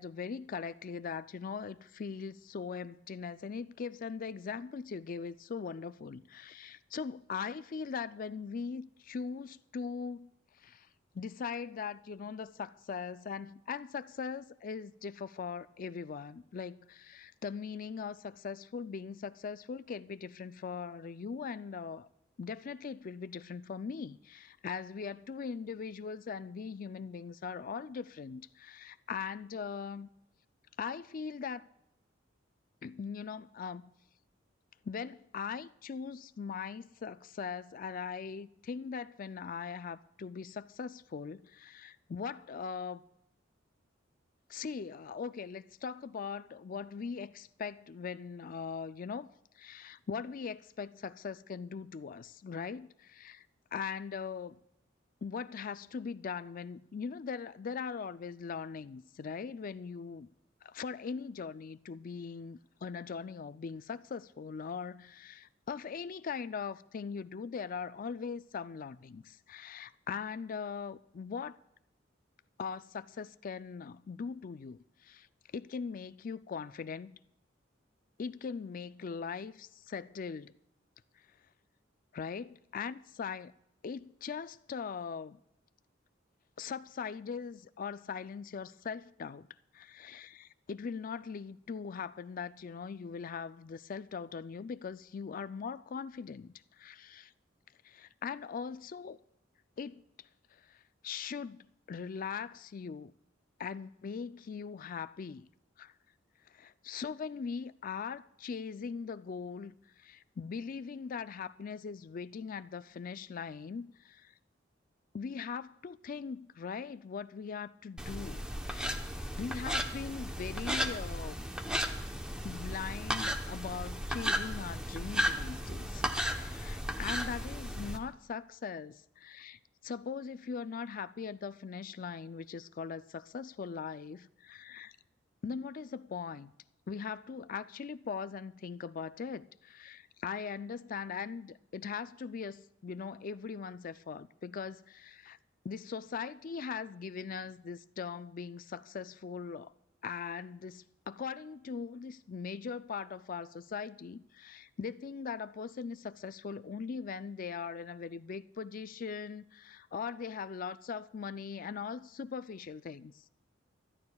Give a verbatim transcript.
very correctly that you know it feels so emptiness, and it gives, and the examples you give is so wonderful. So I feel that when we choose to decide that you know the success, and and success is differ for everyone, like the meaning of successful, being successful can be different for you, and uh, definitely it will be different for me, as we are two individuals and we human beings are all different. And uh, I feel that you know um, when I choose my success, and I think that when I have to be successful, what uh, see uh, okay, let's talk about what we expect when uh, you know what we expect success can do to us, right? And uh, what has to be done when you know there there are always learnings, right? When you, for any journey to being on a journey of being successful, or of any kind of thing you do, there are always some learnings. And uh, what uh, success can do to you, it can make you confident, it can make life settled, right? And si- it just uh, subsides or silence your self doubt. It will not lead to happen that you know you will have the self doubt on you, because you are more confident. And also it should relax you and make you happy. So when we are chasing the goal, believing that happiness is waiting at the finish line, we have to think, right, what we are to do. We have been very uh, blind about chasing our dreams these days, and that is not success. Suppose if you are not happy at the finish line, which is called a successful life, then what is the point? We have to actually pause and think about it. I understand, and it has to be a s- you know everyone's effort, because the society has given us this term being successful, and this, according to this major part of our society, they think that a person is successful only when they are in a very big position, or they have lots of money and all superficial things.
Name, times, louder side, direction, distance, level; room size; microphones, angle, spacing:
voice 1, 0.0-10.3 10.6-10.9 11.1-22.1 22.4-30.1 30.8-31.6 32.8-33.9 34.8-43.0 44.5-49.3 49.6-53.5 53.7-54.6 55.2-60.3 60.6-71.6 72.6-75.3 75.5-77.2 78.2-80.6 82.1-83.5 83.8-85.4 86.6-89.5 89.7-97.3 97.8-99.2 99.8-100.0 100.7-100.8 101.0-103.1 103.6-105.5 105.8-105.9 106.5-114.3 115.1-118.9 119.4-121.4 122.4-134.9 135.4-136.5 136.9-145.4 145.6-149.7 150.0-163.3, left 6 dB, 45° left, 0.4 m, -40 dB
sound 1, 118.0-128.0, equal, 5° right, 0.9 m, -35 dB
24.0 x 13.5 x 2.3 m
head